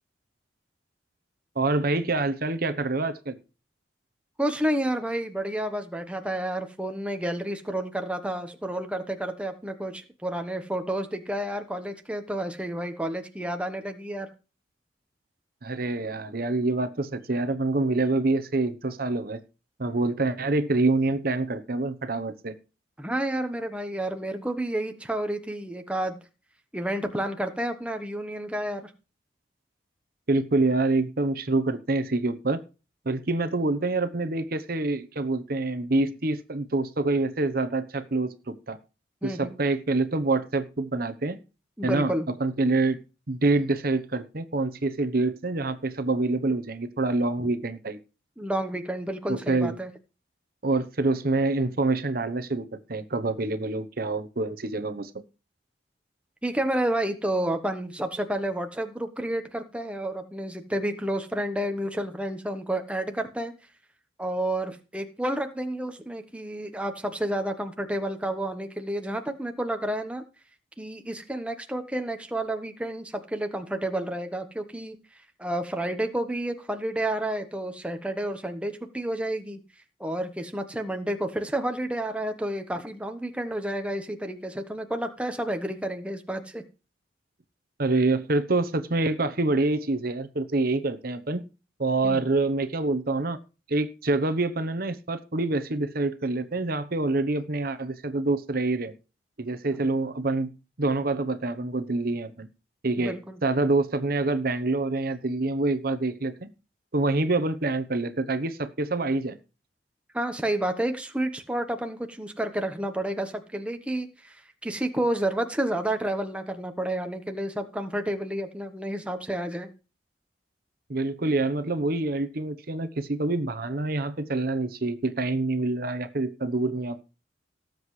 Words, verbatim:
और भाई क्या हालचाल, क्या कर रहे हो आजकल? कुछ नहीं यार भाई, बढ़िया। बस बैठा था यार, फोन में गैलरी स्क्रॉल कर रहा था। स्क्रॉल करते करते अपने कुछ पुराने फोटोज दिख गए यार कॉलेज के, तो ऐसे ही भाई कॉलेज की याद आने लगी यार। अरे यार यार ये बात तो सच है यार, अपन को मिले हुए भी ऐसे एक दो साल हो गए। मैं बोलता है यार, एक रियूनियन प्लान करते हैं अपन फटाफट से। हाँ यार मेरे भाई, यार मेरे को भी यही इच्छा हो रही थी। एक आध इवेंट प्लान करते हैं अपना रियूनियन का यार। बिल्कुल यार, एकदम शुरू करते हैं इसी के ऊपर। बल्कि मैं तो बोलता हूँ यार, अपने देख ऐसे क्या बोलते हैं, बीस तीस दोस्तों का ही वैसे ज्यादा अच्छा क्लोज ग्रुप था, तो हम्म हम्म, सबका एक पहले तो व्हाट्सएप ग्रुप बनाते हैं। है ना? बिल्कुल। अपन पहले डेट डिसाइड करते हैं, कौन सी ऐसी डेट्स हैं जहाँ पे सब अवेलेबल हो जाएंगे, थोड़ा long weekend type. Long weekend, बिल्कुल तो सही फिर बात है। और फिर उसमें इंफॉर्मेशन डालना शुरू करते हैं, कब अवेलेबल हो, क्या हो, कौन सी जगह, वो सब। ठीक है मेरे भाई, तो अपन सबसे पहले व्हाट्सएप ग्रुप क्रिएट करते हैं और अपने जितने भी क्लोज फ्रेंड है, म्यूचुअल फ्रेंड्स हैं, उनको ऐड करते हैं। और एक पोल रख देंगे उसमें कि आप सबसे ज्यादा कंफर्टेबल का वो आने के लिए। जहां तक मेरे को लग रहा है ना कि इसके नेक्स्ट के नेक्स्ट वाला वीकेंड सबके लिए कंफर्टेबल रहेगा, क्योंकि फ्राइडे को भी एक हॉलीडे आ रहा है, तो सैटरडे और संडे छुट्टी हो जाएगी। और किस्मत से मंडे को फिर से हॉलीडे आ रहा है, तो ये काफी लॉन्ग वीकेंड हो जाएगा इसी तरीके से। तो मेरे को लगता है सब एग्री करेंगे इस बात से। अरे यार, फिर तो सच में ये काफी बढ़िया ही चीज है यार, फिर तो यही करते हैं अपन। और हम्म मैं क्या बोलता हूँ ना, एक जगह भी अपन है ना इस बार थोड़ी वैसी डिसाइड कर लेते हैं जहाँ पे ऑलरेडी अपने आधे से ज्यादा दोस्त रह ही रहे हैं। कि जैसे चलो अपन दोनों का तो पता है, अपन को दिल्ली है अपन। ठीक है। बिल्कुल। ज्यादा दोस्त अपने अगर बैंगलोर है या दिल्ली है, वो एक बार देख लेते हैं। तो वहीं पे अपन प्लान कर लेते हैं ताकि सबके सब आ ही जाए। हाँ सही बात है, एक स्वीट स्पॉट अपन को चूज करके रखना पड़ेगा सबके लिए, कि किसी को जरूरत से ज्यादा ट्रैवल ना करना पड़े आने के लिए, सब कंफर्टेबली अपने अपने हिसाब से आ जाए। बिल्कुल यार, मतलब वही अल्टीमेटली ना, किसी का भी बहाना यहाँ पे चलना नहीं चाहिए कि टाइम नहीं मिल रहा या फिर इतना दूर नहीं।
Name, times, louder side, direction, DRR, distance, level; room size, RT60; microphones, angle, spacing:
voice 1, 1.6-3.4 15.6-19.4 19.8-22.6 30.3-32.6 33.1-38.8 39.2-41.4 41.8-42.1 42.4-43.0 43.3-48.0 49.3-49.7 50.6-55.1 87.8-91.5 91.8-93.4 93.7-98.9 99.4-100.5 100.8-102.5 102.8-103.1 103.4-106.3 106.9-109.4 120.9-127.0, right 2 dB, 50° right, 11 dB, 0.9 m, -26 dB
voice 2, 4.4-14.3 23.0-26.2 26.7-28.9 39.2-39.5 41.8-42.3 47.4-47.5 48.4-49.9 56.4-63.5 64.2-70.2 70.8-75.0 75.4-79.6 80.0-86.6 92.0-92.3 103.0-103.4 110.1-119.7, right 1 dB, 5° right, 5 dB, 1.1 m, -30 dB
18.5 x 7.8 x 3.2 m, 0.32 s
head